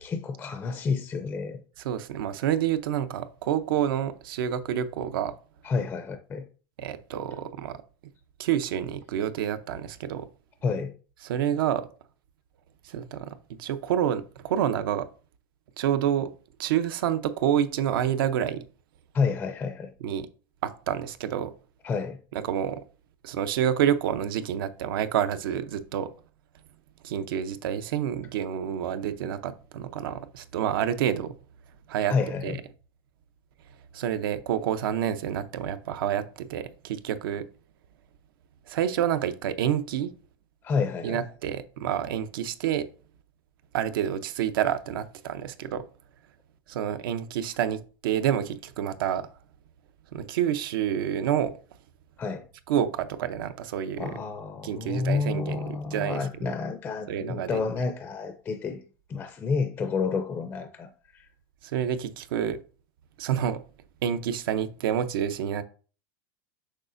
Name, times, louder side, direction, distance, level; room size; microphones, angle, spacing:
voice 1, 0.0-1.6 5.6-6.4 10.6-10.9 19.1-19.9 21.8-22.2 32.1-32.6 40.6-41.2 52.2-52.4 54.0-58.8 59.1-61.3, left 5 dB, 15° left, 0.4 m, -29 dB
voice 2, 1.8-5.3 6.8-7.8 8.4-10.3 11.2-11.9 12.8-15.1 15.8-16.3 16.6-18.6 20.0-20.3 20.6-21.5 22.3-22.8 23.2-26.1 27.0-31.3 31.9-32.1 32.4-32.6 33.9-37.5 38.7-40.1 41.0-42.9 43.7-45.8 46.7-49.3 50.1-51.5 52.7-54.1 54.6-56.3 57.1-57.6 61.6-62.6 63.2-63.6 64.0-65.6, right 9 dB, 75° right, 0.7 m, -28 dB
6.6 x 5.8 x 2.5 m
supercardioid pair, 165°, 12 cm